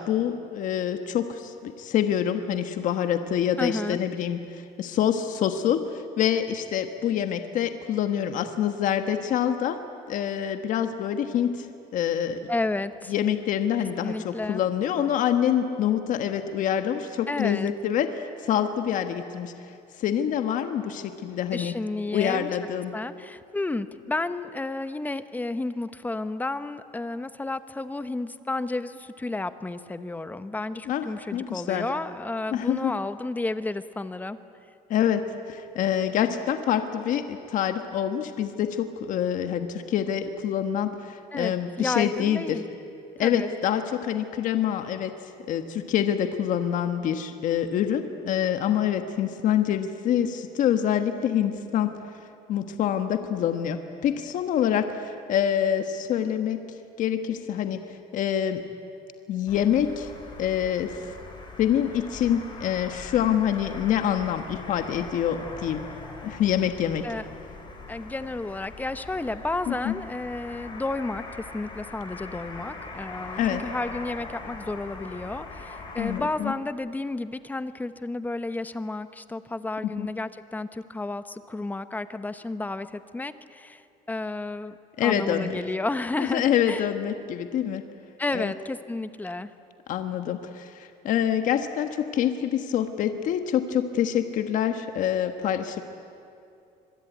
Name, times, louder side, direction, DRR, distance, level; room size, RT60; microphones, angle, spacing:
voice 1, 0.0-9.8 10.1-11.7 11.9-12.4 13.1-19.5 20.0-21.7 22.1-22.9 30.9-31.1 31.3-31.9 32.5-32.9 34.9-42.6 43.2-45.1 45.5-51.9 52.5-56.6 57.0-58.6 59.3-60.1 60.4-60.9 61.6-65.8 66.2-67.1 69.7-69.9 73.4-73.6 76.0-76.5 79.8-80.1 85.0-85.6 86.2-87.8 88.3-88.5 89.9-95.8, left 9 dB, 55° left, 8 dB, 1.4 m, -26 dB
voice 2, 3.6-4.0 12.5-13.1 14.0-14.6 17.3-17.7 21.5-22.5 22.9-34.4 41.3-42.6 43.2-43.5 67.0-67.3 67.9-71.2 71.5-83.8 84.1-86.9 88.2-89.5, left 2 dB, 10° left, 12 dB, 0.9 m, -32 dB
sound 1, 59.5-76.2, left 3 dB, 30° left, 4.6 m, -41 dB
25.5 x 22.0 x 9.3 m, 2.5 s
cardioid pair, 140°, 15 cm